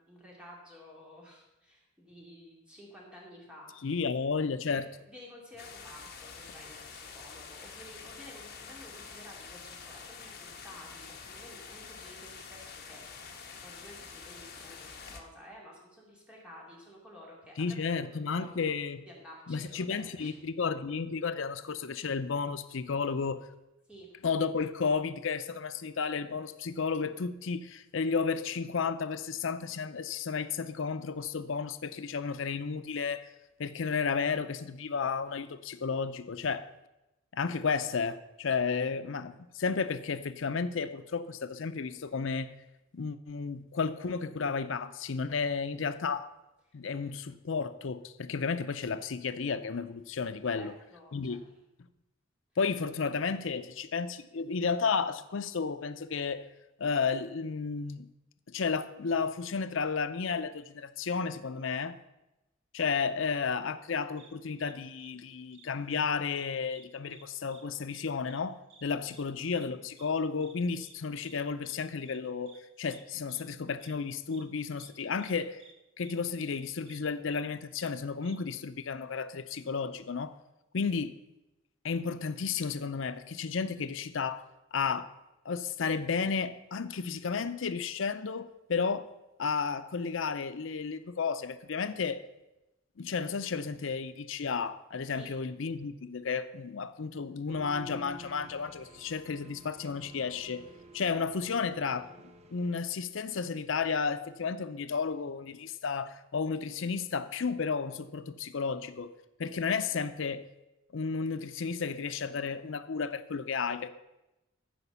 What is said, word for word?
un retaggio di cinquanta anni fa, Sì, a voglia, certo. vieni considerato matto se vai dallo psicologo o vieni o viene vengono considerati questi qua come risultati, perché magari comunque gente spesso che ovviamente si benissimo questa cosa, eh, ma son soldi sprecati, sono coloro che Sì, avrebbero avuto certo, ma bisogno di anche, ma andarci se ci pensi, ti velocemente. ricordi, ti ricordi l'anno scorso che c'era il bonus psicologo, Sì, o dopo il Covid che è stato messo in Italia il bonus psicologo e tutti eh, gli over cinquanta, over sessanta si, han- si sono aizzati contro questo bonus perché dicevano che era inutile, perché non era vero, che serviva un aiuto psicologico, cioè anche questo è, cioè, ma sempre perché effettivamente purtroppo è stato sempre visto come un- qualcuno che curava i pazzi, non è in realtà è un supporto, perché ovviamente poi c'è la psichiatria che è un'evoluzione di quello. certo, certo. Quindi poi fortunatamente se ci pensi, in realtà su questo penso che eh, mh, cioè la, la fusione tra la mia e la tua generazione, secondo me, cioè, eh, ha creato l'opportunità di, di cambiare, di cambiare questa, questa visione, no? Della psicologia, dello psicologo, quindi sono riusciti a evolversi anche a livello, cioè sono stati scoperti nuovi disturbi, sono stati anche, che ti posso dire, i disturbi sulla- dell'alimentazione sono comunque disturbi che hanno carattere psicologico, no? Quindi è importantissimo secondo me perché c'è gente che è riuscita a a stare bene anche fisicamente, riuscendo però a collegare le, le due cose, perché ovviamente, cioè, non so se c'è presente i D C A, ad esempio il Sì, binge eating, che è mm, appunto uno mangia, mangia, mangia, mangia, perché cerca di soddisfarsi ma non ci riesce. C'è una fusione tra un'assistenza sanitaria, effettivamente un dietologo, un dietista o un nutrizionista, più però un supporto psicologico, perché non è sempre un, un nutrizionista che ti riesce a dare una cura per quello che hai, per-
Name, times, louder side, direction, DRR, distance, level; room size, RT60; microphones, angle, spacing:
voice 1, 0.1-3.9 4.7-13.3 13.6-18.7 19.1-20.4 23.9-24.1 45.7-45.9 46.7-46.8 50.4-51.4 74.6-74.7 95.1-95.3, left 1 dB, 5° right, -4 dB, 2.6 m, -52 dB
voice 2, 3.8-4.9 17.6-19.0 19.5-23.4 24.2-33.3 33.6-36.7 37.3-42.5 42.9-46.3 46.7-50.7 51.1-51.4 52.6-56.4 56.8-58.1 58.5-62.0 62.7-75.6 76.0-80.3 80.7-81.1 81.8-84.4 84.7-85.1 85.4-89.1 89.4-92.2 93.0-100.6 100.9-102.1 102.5-109.1 109.4-110.4 110.9-113.9, left 5 dB, 70° left, 12 dB, 0.6 m, -32 dB
sound 1, 5.6-15.2, left 5 dB, 50° left, 1.4 m, -47 dB
sound 2, 64.2-64.3 64.6-64.7 65.0-65.1 65.5-66.0 66.3-66.5 66.7-67.2 67.5-67.6 67.9-68.0 68.3-68.4 68.7-68.8 69.1-69.2 69.5-69.7 70.0-70.1 70.4-70.5 70.8-70.9 71.2-71.4 71.6-71.8 72.1-72.2 72.5-72.6 72.9-73.0 73.3-73.4 73.8-73.9 74.3-74.4 74.8-74.9 75.2-75.3 75.6-75.7 76.0-76.1 76.5-76.6 76.9-77.0 77.3-77.4 77.8-77.9 78.2-78.4, right 5 dB, 65° right, 1.4 m, -56 dB
sound 3, 97.5-102.8, right 2 dB, 35° right, 0.7 m, -52 dB
14.0 x 5.0 x 6.9 m, 0.95 s
head